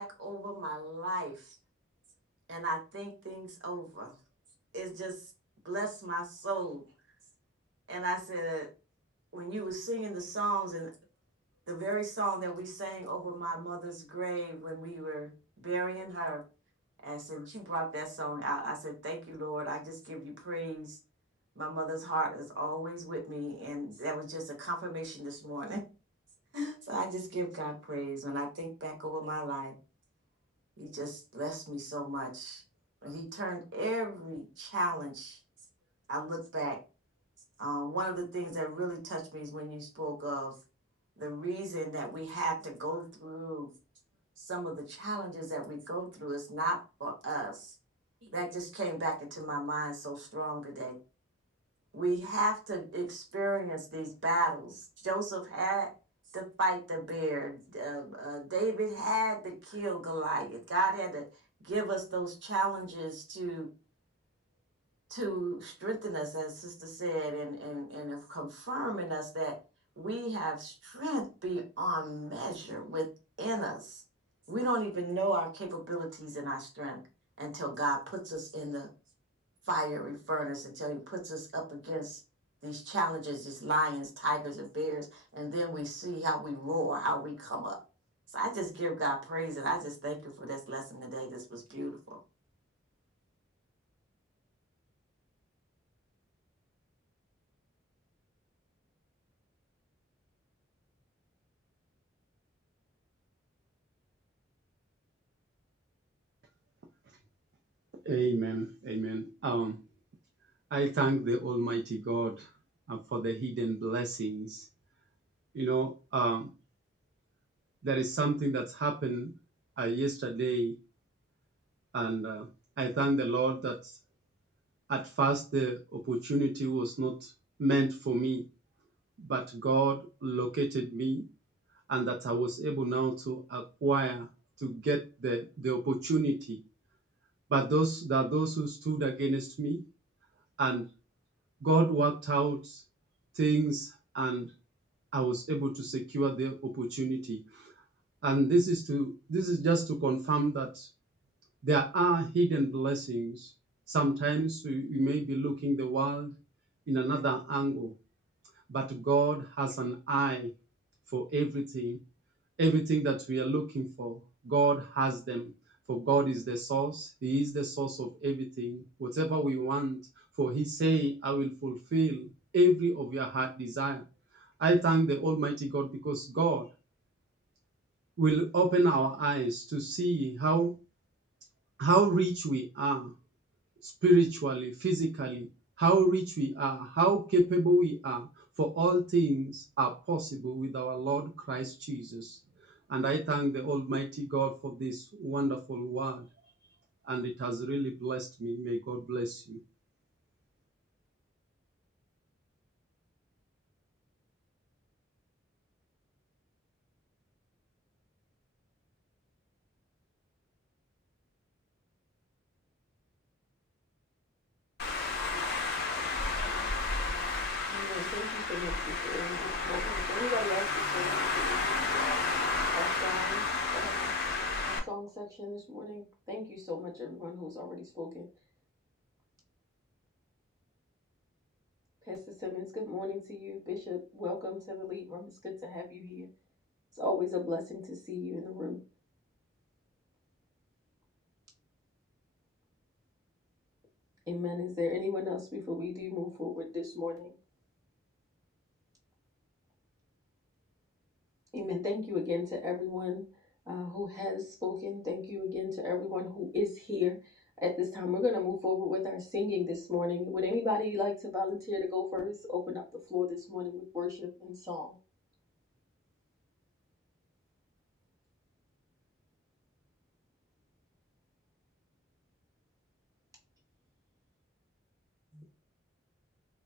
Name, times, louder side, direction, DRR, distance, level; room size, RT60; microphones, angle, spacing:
voice 1, 0.0-1.4 2.5-4.1 4.7-5.2 5.6-6.8 7.9-8.7 9.3-10.9 11.7-15.3 15.6-16.4 17.0-21.0 21.6-25.8 26.5-29.8 30.8-32.6 33.0-35.4 36.1-36.8 37.6-40.5 41.2-43.7 44.4-47.7 48.2-51.0 51.9-55.9 56.3-61.3 61.6-63.7 65.1-69.6 70.0-73.1 73.4-74.0 74.5-77.0 77.4-78.9 79.7-82.2 82.6-87.8 88.3-92.2, right 1 dB, 70° right, 2 dB, 0.9 m, -35 dB
voice 2, 108.1-109.8 110.7-112.5 112.9-114.7 115.5-116.5 117.8-119.3 119.8-120.8 121.9-122.5 122.8-124.0 124.9-127.3 127.6-128.4 129.2-131.3 131.9-134.3 134.6-136.6 137.5-139.8 140.6-140.9 141.6-142.8 143.3-144.5 145.1-147.7 148.2-150.9 151.6-153.5 153.9-156.3 156.9-157.9 158.7-160.5 161.1-162.0 162.6-165.5 165.9-170.0 170.4-174.0 174.3-176.7 178.2-180.8 181.8-183.1 183.8-185.5 185.8-192.4 192.9-196.3 197.0-199.6, right 2 dB, 55° right, 4 dB, 0.3 m, -29 dB
Traffic noise roadway noise, 214.8-224.8, left 3 dB, 50° left, 0.6 m, -31 dB
voice 3, 217.7-222.2 222.7-223.4 223.7-224.1 224.7-228.2 232.1-235.3 235.6-236.3 237.0-238.8 244.3-247.3 251.5-253.2 253.7-257.2 257.6-262.8 263.1-264.9, left 4 dB, 15° right, -2 dB, 0.9 m, -35 dB
4.0 x 2.0 x 2.2 m, 0.30 s
head